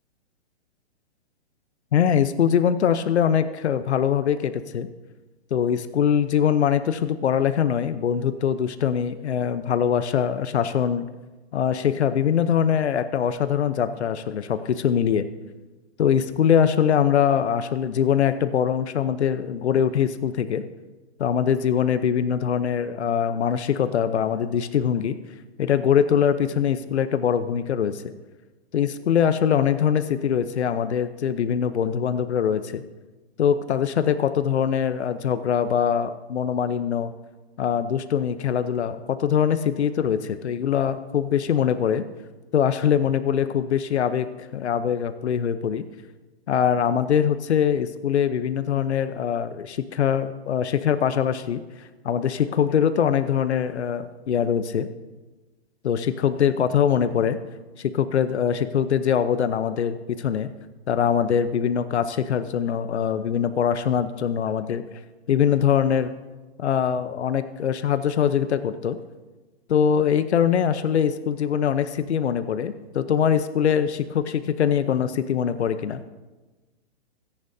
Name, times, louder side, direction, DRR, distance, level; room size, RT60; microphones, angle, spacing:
voice 1, 1.9-4.9 5.5-11.0 11.5-15.3 16.0-20.6 21.2-25.2 25.6-28.0 28.7-32.8 33.4-37.1 37.6-42.0 42.5-45.8 46.5-51.6 52.0-54.9 55.8-57.4 57.8-60.5 60.9-64.8 65.3-66.1 66.6-69.0 69.7-76.0, left 8 dB, 90° left, 11 dB, 0.9 m, -23 dB
25.0 x 10.5 x 2.8 m, 1.2 s
hypercardioid pair, 150°, 32 cm